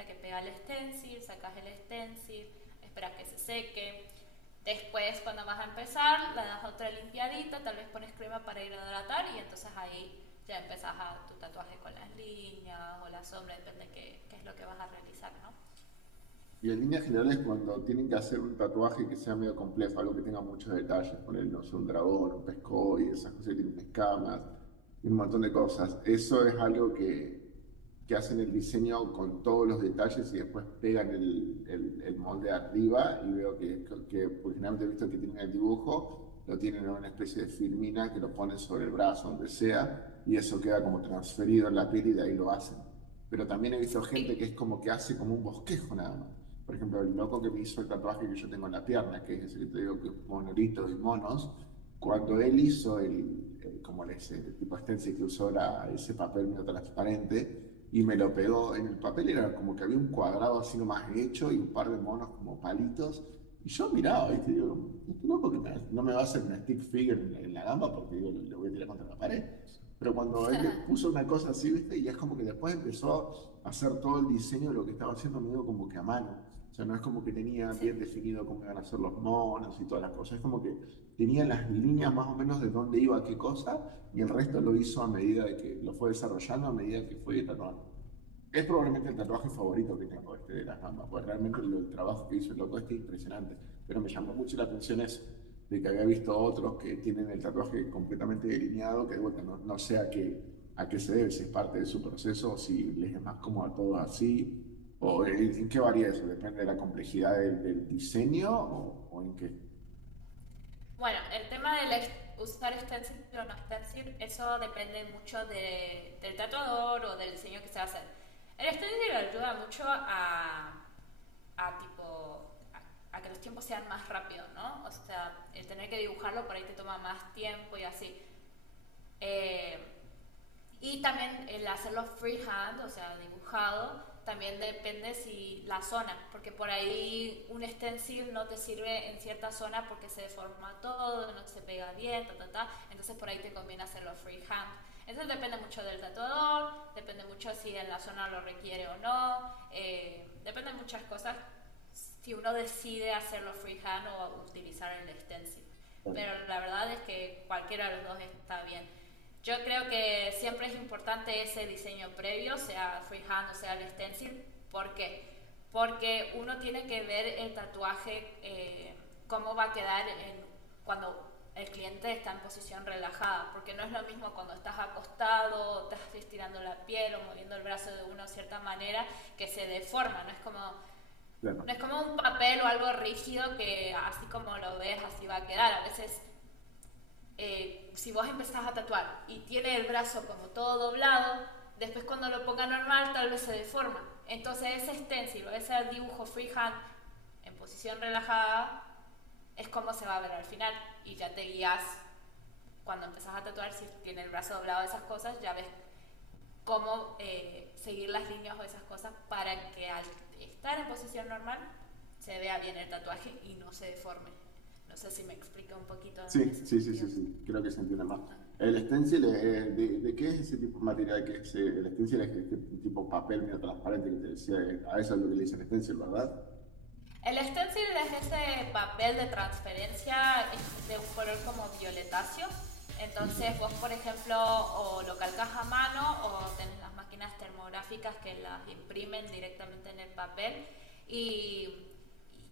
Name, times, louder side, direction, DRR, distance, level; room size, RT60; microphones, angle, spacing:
voice 1, 0.0-2.4 3.0-3.1 3.5-3.9 4.7-10.1 10.5-11.2 12.0-13.6 14.0-14.1 14.6-15.0 44.1-44.2 70.5-70.8 111.0-112.1 112.4-113.0 113.3-113.4 113.7-118.0 118.6-120.7 121.6-121.7 122.0-122.4 123.2-124.8 125.1-125.3 125.5-128.1 129.2-129.8 130.8-133.9 134.3-136.2 136.6-139.8 140.2-141.4 141.7-142.2 142.5-142.7 143.2-144.7 145.1-146.7 147.1-149.4 149.7-150.2 150.5-151.4 152.3-154.4 154.8-155.0 155.3-155.4 156.1-158.8 159.4-164.3 164.7-165.1 165.7-168.9 169.3-170.4 170.9-171.2 171.6-174.9 175.2-179.0 179.4-180.7 181.7-186.1 187.4-187.7 187.9-191.4 191.8-194.0 194.3-196.8 197.8-198.7 199.6-200.7 201.1-201.8 202.9-203.7 204.0-205.7 206.7-207.6 207.9-208.7 209.3-210.1 210.6-210.9 211.1-211.6 212.3-214.1 215.0-215.3 215.7-215.8 216.2-216.3 227.2-230.5 230.9-232.5 233.0-240.6 241.1-241.7, left 1 dB, 30° left, 4 dB, 0.7 m, -36 dB
voice 2, 16.6-24.4 25.0-27.4 28.1-36.0 36.5-39.9 40.3-42.8 43.3-46.3 46.7-51.5 52.0-57.5 57.9-63.2 63.6-69.8 70.0-76.4 76.8-80.7 81.2-83.8 84.1-87.8 88.5-93.6 93.9-95.2 95.7-100.4 100.8-104.5 105.0-109.5 156.0-156.2 181.4-181.6 216.3-218.2 218.6-226.3 233.2-233.3, right 6 dB, 65° right, 8 dB, 0.8 m, -32 dB
sound 1, 228.0-236.7, right 4 dB, 90° right, 1.3 m, -44 dB
15.5 x 8.2 x 4.6 m, 1.1 s
omnidirectional pair, 1.2 m